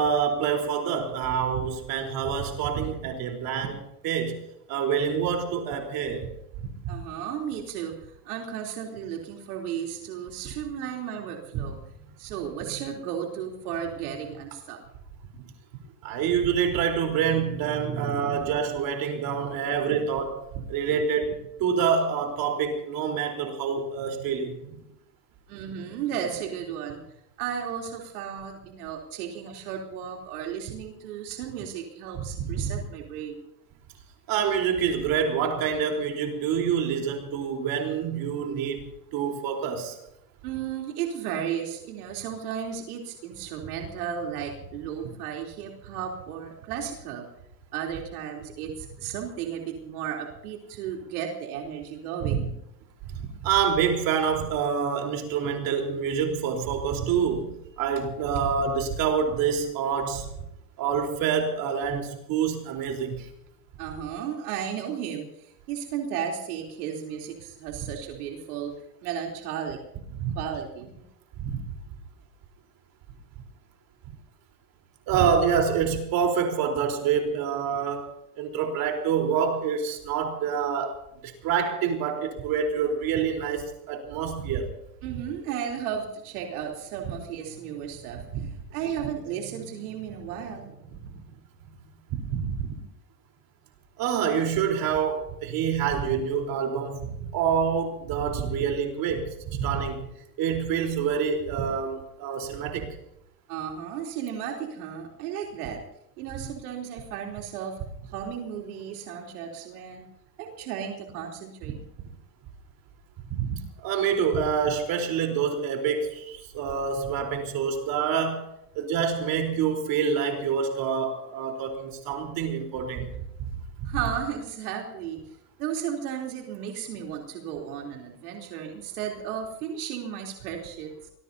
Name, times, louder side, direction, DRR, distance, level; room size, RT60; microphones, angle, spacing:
voice 1, 0.0-4.4 4.7-6.3 16.0-24.6 32.2-32.8 34.3-38.8 39.1-40.0 52.3-52.5 53.1-57.5 57.8-60.3 60.8-63.3 70.1-70.4 71.4-71.7 75.1-84.7 88.3-88.4 92.2-92.7 94.0-100.1 100.4-103.0 113.3-118.5 118.7-123.1 123.4-123.5 123.8-123.9, right 7 dB, 45° right, 3 dB, 4.1 m, -27 dB
voice 2, 6.9-14.8 15.3-15.4 17.6-18.4 19.9-20.0 24.7-24.8 25.5-27.0 27.4-33.5 40.4-47.3 47.7-52.5 63.8-68.8 69.0-69.8 70.4-70.9 85.0-91.2 91.7-91.8 103.5-105.8 106.2-107.8 108.1-110.1 110.4-111.8 123.9-125.2 125.6-131.1, right 8 dB, 65° right, 1 dB, 3.5 m, -34 dB
24.5 x 20.5 x 2.8 m, 0.79 s
hypercardioid pair, 105°, 47 cm